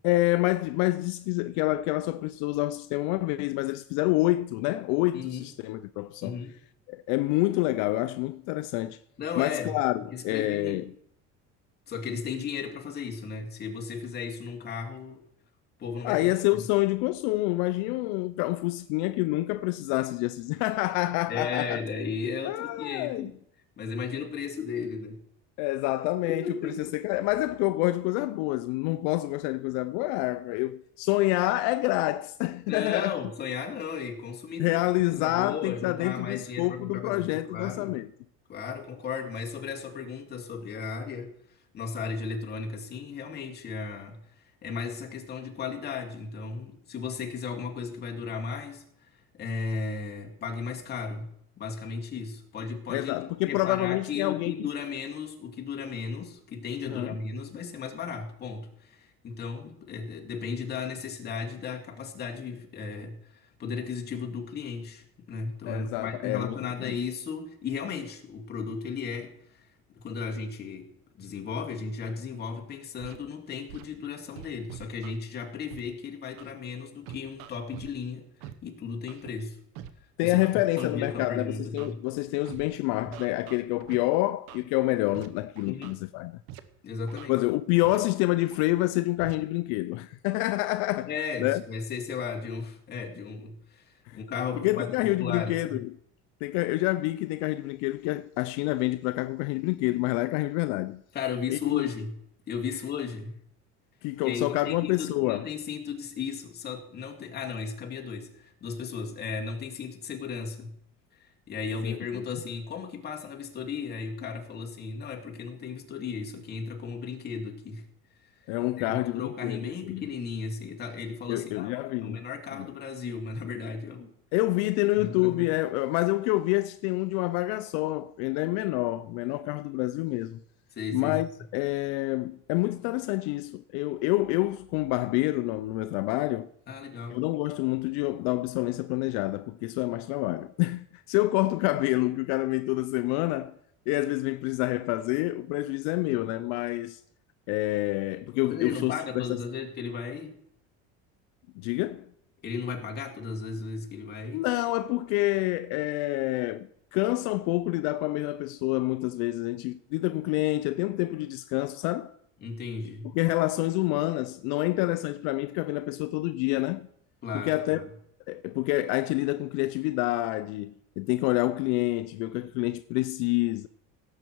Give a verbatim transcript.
É, mas, mas disse que, que ela, que ela só precisou usar o sistema uma vez, mas eles fizeram oito, né? Oito Uhum, sistemas de propulsão. uhum. É muito legal, eu acho muito interessante. Não, Mas, é. claro, Isso que eu é, entendi. Só que eles têm dinheiro pra fazer isso, né? Se você fizer isso num carro, o povo não vai aí ia ser o fazer. sonho de consumo. Imagine um, ca- um Fusquinha que nunca precisasse de assistir. É, daí é outro quinhentos. Mas imagina o preço dele, né? Exatamente, o preço ia ser caro. Mas é porque eu gosto de coisas boas. Não posso gostar de coisa boa. Ah, Eu, sonhar é grátis. Não, sonhar não, e consumir também coisa Realizar tem que boa, estar juntar dentro do mais dinheiro para escopo do comprar coisa boa, projeto do claro, orçamento. claro, concordo. Mas sobre a sua pergunta sobre a área, nossa área de eletrônica, sim, realmente a, é mais essa questão de qualidade. Então, se você quiser alguma coisa que vai durar mais, é, pague mais caro. Basicamente isso. Pode, Exato, pode porque reparar provavelmente tem que o que alguém que. dura menos, o que dura menos, o que tende a durar Ah, menos, vai ser mais barato. Ponto. Então, é, depende da necessidade, da capacidade, é, poder aquisitivo do cliente, né? Então, é exato. mais É, relacionado a isso. E realmente, o produto, ele é, quando a gente desenvolve, a gente já desenvolve pensando no tempo de duração dele. Só que a gente já prevê que ele vai durar menos do que um top de linha e tudo tem preço. tem a Você referência no concluiu com a mercado, né? Vocês pergunta, têm, os- né? vocês têm os benchmarks, né? Aquele que é o pior e o que é o melhor naquilo que você Uhum, faz, né? Por exatamente. exemplo, o pior sistema de freio vai ser de um carrinho de brinquedo, É, né? vai ser, sei lá, de um, é, de um, um carro Porque tem mais carrinho de popular, assim. brinquedo. Tem, ca- eu já vi que tem carrinho de brinquedo que a a China vende pra cá com carrinho de brinquedo, mas lá é carrinho de verdade. Cara, eu vi isso E hoje. Eu vi isso hoje. que co- só Tem, cabe uma tem cinto, não pessoa. tem cinto de isso, só não tem. Ah, não, esse cabia dois, duas pessoas. É, não tem cinto de segurança. E aí alguém Sim, perguntou sim. assim, como que passa na vistoria? Aí o cara falou assim, não, é porque não tem vistoria, isso aqui entra como brinquedo aqui. É um Ele carro de mostrou um carrinho brinquedo, bem sim. pequenininho assim. Tá? Ele falou Eu, assim, eu já não, é o vi. menor carro do Brasil, mas na verdade é o Eu vi, tem no é o mais YouTube, é, é, mas o que eu vi é que tem um de uma vaga só, ainda é menor, menor carro do Brasil mesmo. Sei, sei. Mas é, é muito interessante isso. Eu, eu, eu como barbeiro no, no meu trabalho, Ah, eu legal. não gosto muito de, da obsolescência planejada, porque isso é mais trabalho. Se eu corto o cabelo, que o cara vem toda semana, e às vezes vem precisar refazer, o prejuízo é meu, né? Mas, é, porque Mas eu, eu ele não sou paga super... todas as vezes que ele vai. Diga? Ele não vai pagar todas as vezes que ele vai. Não, é porque é, cansa um pouco lidar com a mesma pessoa. Muitas vezes a gente lida com o cliente, tem um tempo de descanso, sabe? Entende? Porque relações humanas não é interessante para mim ficar vendo a pessoa todo dia, né? Porque Claro, até claro. é, porque a gente lida com criatividade, tem que olhar o cliente, ver o que, é que o cliente precisa.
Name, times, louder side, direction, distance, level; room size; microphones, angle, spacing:
voice 1, 0.0-6.4 6.9-9.0 9.4-10.9 16.0-21.8 22.4-23.3 25.6-33.1 34.6-38.1 52.9-54.7 56.9-57.1 65.7-66.6 66.8-66.9 80.2-86.4 87.3-91.1 91.4-91.6 94.1-94.2 94.6-95.9 96.4-101.0 101.5-101.9 104.0-105.5 111.8-112.0 118.5-120.0 121.3-122.2 122.5-122.7 124.3-130.4 130.9-136.5 137.1-143.5 143.9-147.0 147.5-149.4 151.6-152.0 154.3-162.1 163.1-166.9 167.3-167.8 168.3-173.7, left 19 dB, 75° left, 0.5 m, -27 dB
voice 2, 5.1-5.5 6.2-6.6 9.2-9.8 10.1-10.8 11.9-15.2 15.8-16.3 21.3-23.3 23.8-25.2 26.2-26.9 32.7-34.8 35.1-38.0 38.5-41.3 41.7-44.2 44.6-49.1 49.3-51.3 51.6-63.3 63.6-69.6 69.9-70.9 71.2-79.6 80.2-80.4 80.8-82.0 83.1-83.2 85.6-86.0 86.8-87.4 91.1-95.8 101.1-102.1 102.5-103.4 104.2-110.7 111.1-117.8 118.8-124.1 124.9-125.5 130.8-131.2 136.7-137.2 148.5-150.3 152.4-154.4 162.4-163.1 167.2-167.8, left 5 dB, 35° left, 2.2 m, -35 dB
Scratching (performance technique), 73.0-73.2 73.7-73.9 74.4-75.2 75.7-75.8 76.4-76.5 77.1-77.9 78.4-78.5 79.1-79.3 79.8-79.9 80.4-81.3 81.8-81.9 82.5-82.6 83.1-84.0 84.5-84.6 85.1-85.3 85.6-85.9 86.5-86.6 87.1-87.3 87.8-88.0 88.5-88.7 89.2-89.4, right 11 dB, 80° right, 1.0 m, -44 dB
17.0 x 7.5 x 4.6 m
cardioid pair, 140°, 30 cm